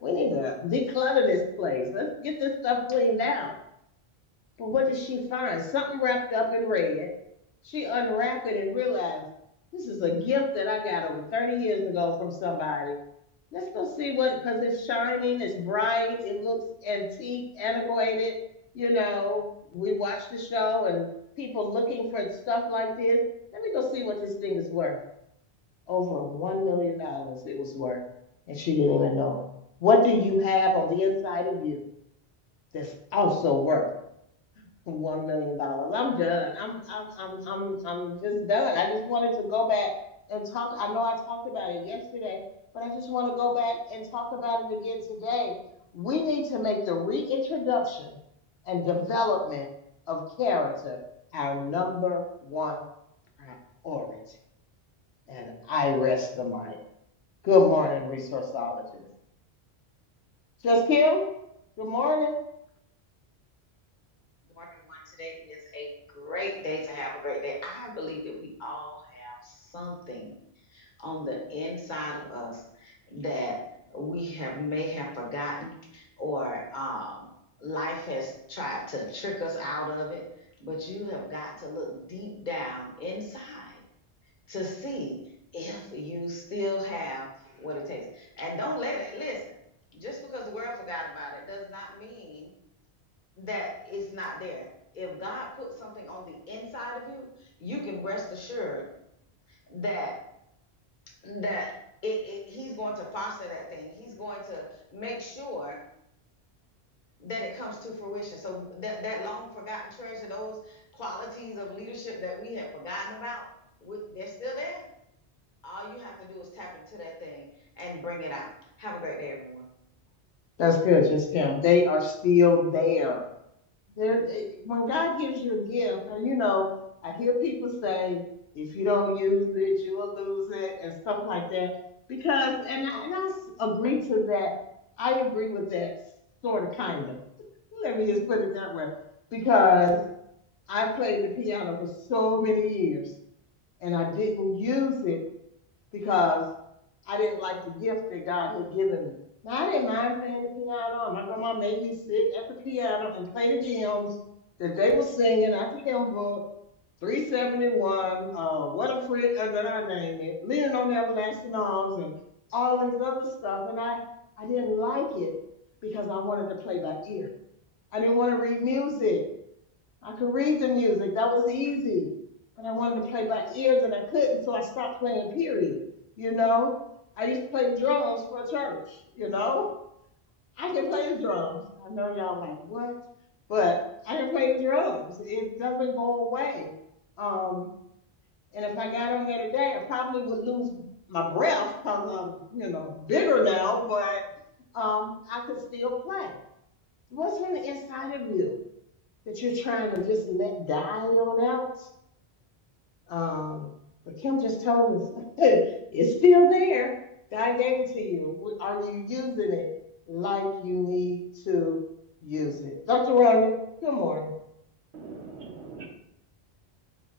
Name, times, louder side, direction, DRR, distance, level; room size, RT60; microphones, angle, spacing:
voice 1, 0.0-3.6 4.6-7.1 7.6-9.3 9.7-13.0 13.5-18.3 18.7-21.1 21.4-23.2 23.5-25.0 25.9-28.0 28.5-29.4 29.8-31.8 32.7-33.9 34.6-39.9 40.3-42.4 42.7-45.5 45.9-48.2 48.7-49.7 50.1-51.0 51.3-52.8 53.4-53.6 53.8-54.2 55.3-56.8 57.4-59.1 60.6-61.2 61.8-62.4 120.6-123.2 124.0-126.7 127.0-128.2 128.6-131.7 132.1-134.5 135.0-135.9 136.4-137.2 137.7-138.9 139.3-140.0 140.7-143.0 143.8-145.2 145.9-146.5 147.1-149.1 149.4-154.1 154.6-156.4 157.0-162.1 162.5-164.0 164.4-165.3 165.8-167.3 167.9-169.2 170.0-172.1 172.6-175.8 176.2-176.7 177.2-179.7 180.6-182.9 183.5-186.7 187.2-187.7 188.5-190.8 191.1-194.2 194.7-196.3 197.1-198.5 199.3-201.7 203.1-203.7 204.2-205.6 205.9-206.9 207.3-209.7 210.1-211.8 212.2-213.5 213.8-214.3, left 3 dB, 80° left, 4 dB, 0.9 m, -26 dB
voice 2, 64.6-70.4 70.7-73.6 73.9-77.3 77.6-83.8 84.5-85.2 85.5-89.5 89.9-92.5 93.4-94.7 94.9-98.9 99.7-100.2 101.2-101.7 102.0-105.8 107.2-113.4 113.8-114.8 115.6-117.5 117.8-118.5 118.8-119.7, left 1 dB, 50° left, -1 dB, 0.9 m, -35 dB
voice 3, 214.9-215.9, right 4 dB, 90° right, 2 dB, 1.0 m, -41 dB
3.8 x 3.4 x 2.5 m, 0.76 s
omnidirectional pair, 1.1 m